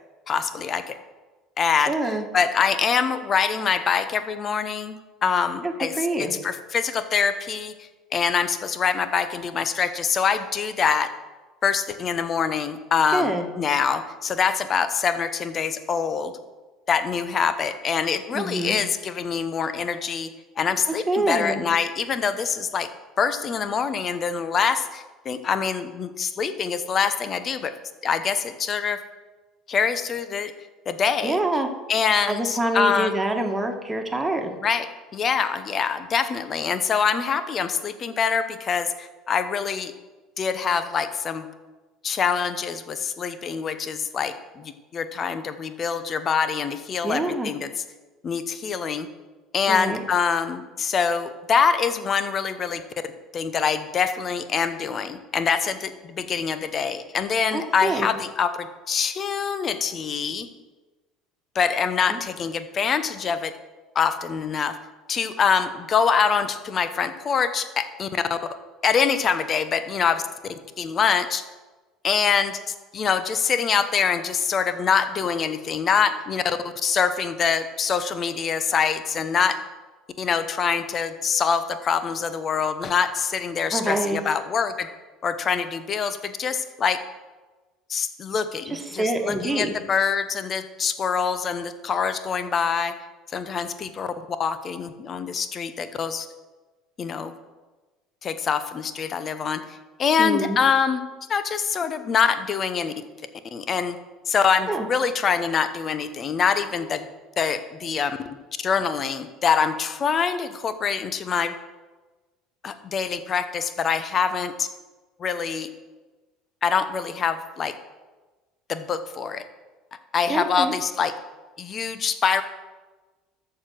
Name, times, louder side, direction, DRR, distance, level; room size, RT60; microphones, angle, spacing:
voice 1, 0.3-0.9 1.6-11.1 11.6-16.3 16.9-20.3 20.6-22.9 23.2-27.7 28.0-29.0 29.7-30.5 30.9-31.4 31.9-33.2 34.6-39.9 40.4-41.5 42.0-47.8 48.2-49.1 49.5-52.8 53.3-60.5 61.5-63.5 63.9-64.8 65.1-68.4 68.8-70.2 70.8-71.4 72.0-79.6 80.2-84.9 85.2-87.0 87.9-92.9 93.3-94.1 94.4-96.3 97.0-97.3 98.2-101.0 101.3-102.9 103.5-104.0 104.3-107.1 107.4-108.1 108.6-111.5 112.6-114.7 115.2-115.7 116.6-117.7 118.7-119.4 120.1-121.1 121.6-122.4, left 6 dB, 40° left, 11 dB, 1.0 m, -25 dB
voice 2, 1.9-2.3 5.6-6.3 13.1-13.5 18.3-18.8 20.9-21.6 31.2-31.7 32.3-34.5 47.0-47.5 49.7-50.0 57.5-58.1 62.1-62.2 83.7-84.2 88.7-89.7 100.2-100.6 104.7-104.9 120.3-120.7, right 2 dB, 15° right, 4 dB, 1.7 m, -26 dB
13.5 x 4.9 x 6.4 m, 1.2 s
hypercardioid pair, 65°, 0 cm